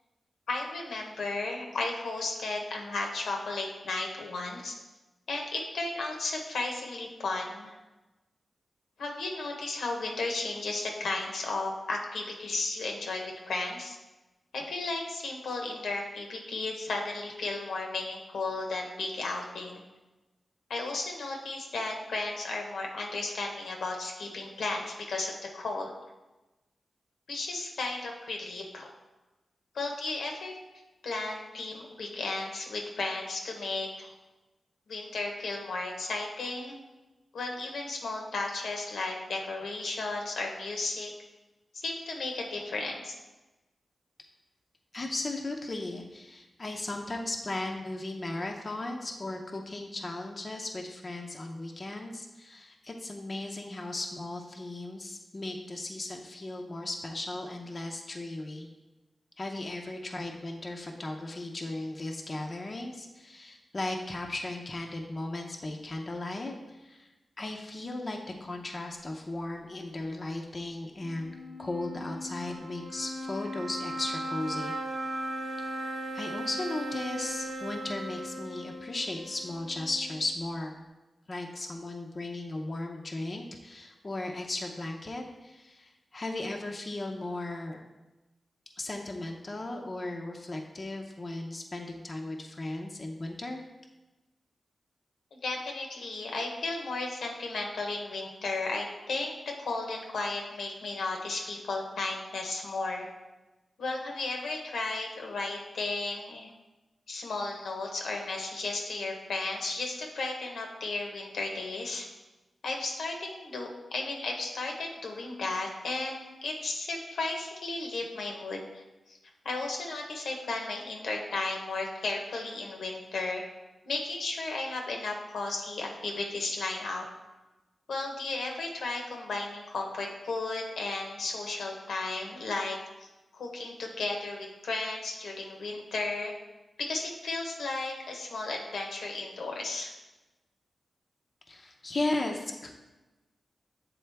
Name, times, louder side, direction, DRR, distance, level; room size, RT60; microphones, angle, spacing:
voice 1, 0.5-4.8 5.3-7.7 9.0-14.0 14.5-19.8 20.7-25.9 27.3-28.9 29.7-30.6 31.0-34.1 34.9-36.8 37.3-41.1 41.7-43.2 95.3-103.1 103.8-106.5 107.1-112.1 112.6-118.8 119.1-119.2 119.4-123.4 123.9-127.0 127.9-136.3 136.8-139.9, left 3 dB, 85° left, 1 dB, 0.9 m, -34 dB
voice 2, 44.9-58.7 59.4-67.1 67.4-74.7 76.1-80.8 81.3-87.8 88.8-93.6 141.5-142.7, left 2 dB, 35° left, 1 dB, 0.6 m, -36 dB
sound 1, 71.0-80.4, right 1 dB, 70° right, 1.1 m, -38 dB
7.7 x 3.7 x 3.4 m, 1.1 s
wide cardioid pair, 80°, 0 cm